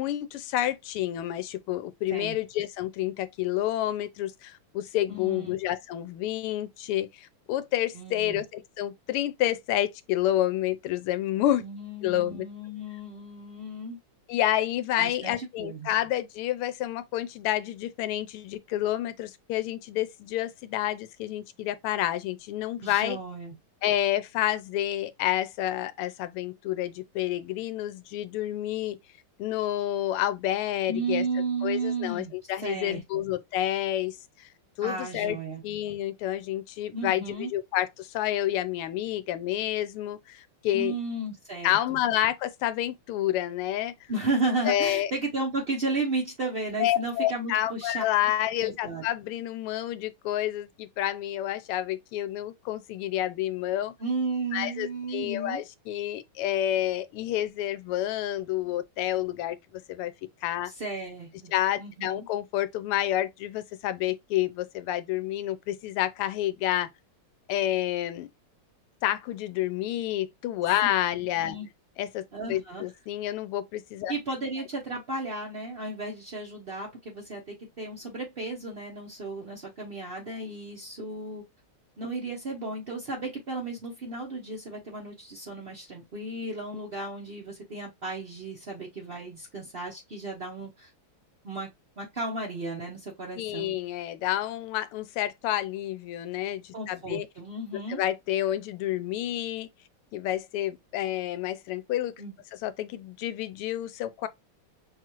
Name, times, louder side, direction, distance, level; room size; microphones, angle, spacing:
voice 1, 0.0-11.6 12.0-12.4 14.3-23.2 23.8-29.0 29.4-31.2 31.6-34.5 34.8-35.4 35.6-41.0 41.6-43.9 44.6-45.1 46.8-53.9 54.5-59.6 59.9-60.1 60.4-60.7 61.5-66.9 67.5-68.3 69.0-71.6 72.0-72.2 72.5-74.1 93.4-97.3 97.7-99.7 100.1-102.1 102.6-104.3, left 13 dB, 85° left, 1.5 m, -29 dB
voice 2, 5.1-5.6 7.9-8.4 11.6-14.0 15.0-15.9 22.8-23.6 30.9-32.3 32.6-33.2 34.8-35.6 36.9-37.5 40.7-42.0 44.1-48.0 48.6-49.0 54.0-55.6 60.6-61.5 61.8-62.3 71.4-71.7 72.3-72.8 74.1-81.4 82.0-90.9 91.4-91.7 92.0-93.7 96.7-98.0 102.2-102.4, right 2 dB, 60° right, 0.6 m, -34 dB
6.0 x 2.4 x 3.0 m
omnidirectional pair, 2.4 m